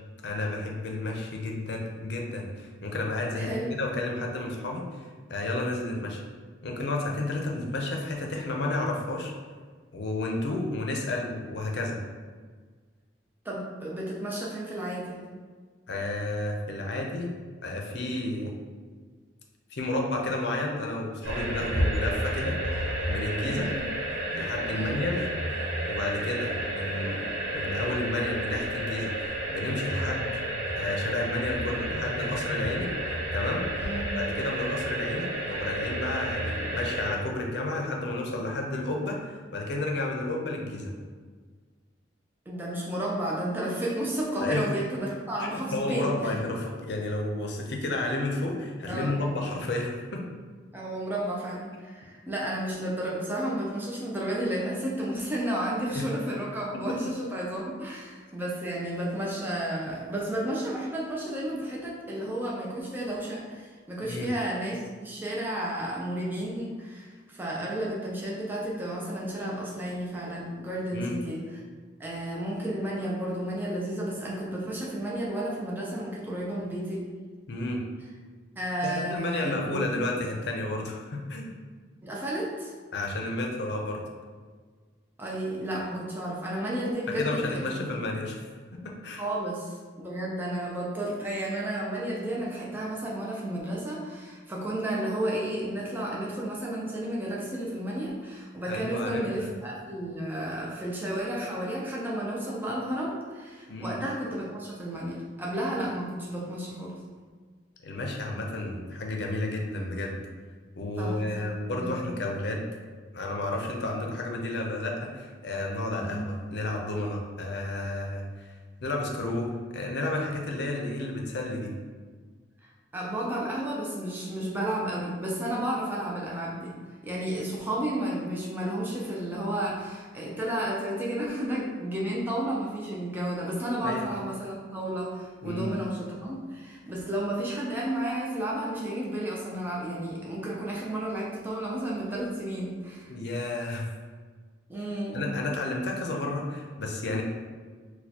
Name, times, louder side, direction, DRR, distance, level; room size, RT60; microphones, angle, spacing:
voice 1, 0.2-6.2 6.6-9.3 9.9-12.0 15.9-17.3 17.6-18.5 19.7-22.6 23.1-23.7 24.3-25.3 25.9-27.2 27.5-30.3 30.8-32.9 33.3-33.7 34.1-40.9 44.4-44.7 45.4-50.2 55.9-56.0 64.0-64.3 70.9-71.1 77.5-77.8 78.8-81.5 82.9-84.0 87.1-89.2 98.7-99.5 103.7-104.0 107.8-110.2 110.8-112.7 113.1-118.5 118.8-121.7 133.8-134.1 135.4-135.7 143.1-143.9 145.1-147.2, left 2 dB, 65° left, 1 dB, 0.5 m, -31 dB
voice 2, 3.3-3.7 13.4-15.2 23.5-23.8 24.7-25.0 33.8-34.1 42.5-46.4 48.9-49.4 50.7-71.6 72.0-77.1 78.6-79.8 82.0-82.7 85.2-87.9 89.2-107.0 111.0-112.1 116.0-116.3 122.9-126.8 127.0-143.1 144.7-145.2, right 1 dB, 10° right, -4 dB, 0.4 m, -32 dB
sound 1, 21.2-37.1, right 1 dB, 85° right, 1.1 m, -31 dB
4.1 x 2.3 x 2.8 m, 1.5 s
head